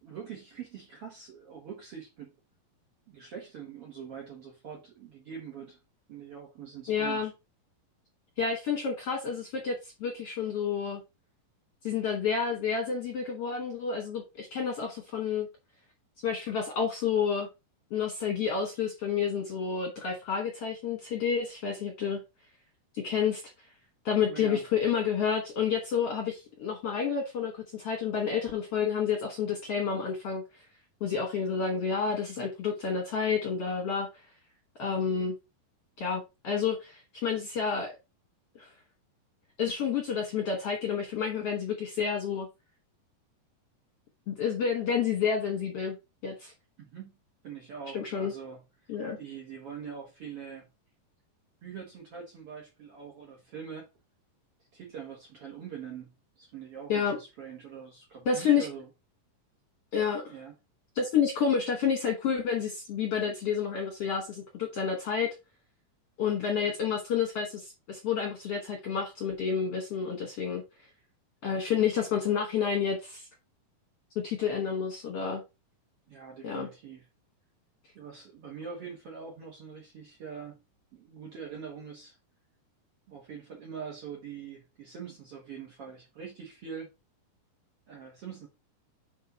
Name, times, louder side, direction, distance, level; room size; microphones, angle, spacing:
voice 1, 0.0-2.3 3.1-5.8 6.1-7.3 24.3-24.6 46.8-47.2 47.4-48.9 49.2-50.7 51.6-53.9 54.7-58.9 60.3-60.5 76.1-77.1 77.9-80.6 80.9-82.2 83.1-86.9 87.9-88.5, right 7 dB, 55° right, 1.7 m, -43 dB
voice 2, 6.9-7.3 8.4-11.0 11.8-15.5 16.2-17.5 17.9-22.2 22.9-23.7 24.0-30.4 31.0-34.2 34.8-35.3 36.0-37.9 38.6-38.7 39.6-42.5 44.3-45.9 46.2-46.5 47.9-48.3 48.9-49.2 56.9-57.2 58.2-58.7 59.9-60.4 60.9-65.3 66.2-70.6 71.4-73.3 74.2-75.4 76.4-76.7, left 6 dB, 60° left, 1.6 m, -29 dB
5.5 x 5.1 x 4.0 m
omnidirectional pair, 4.3 m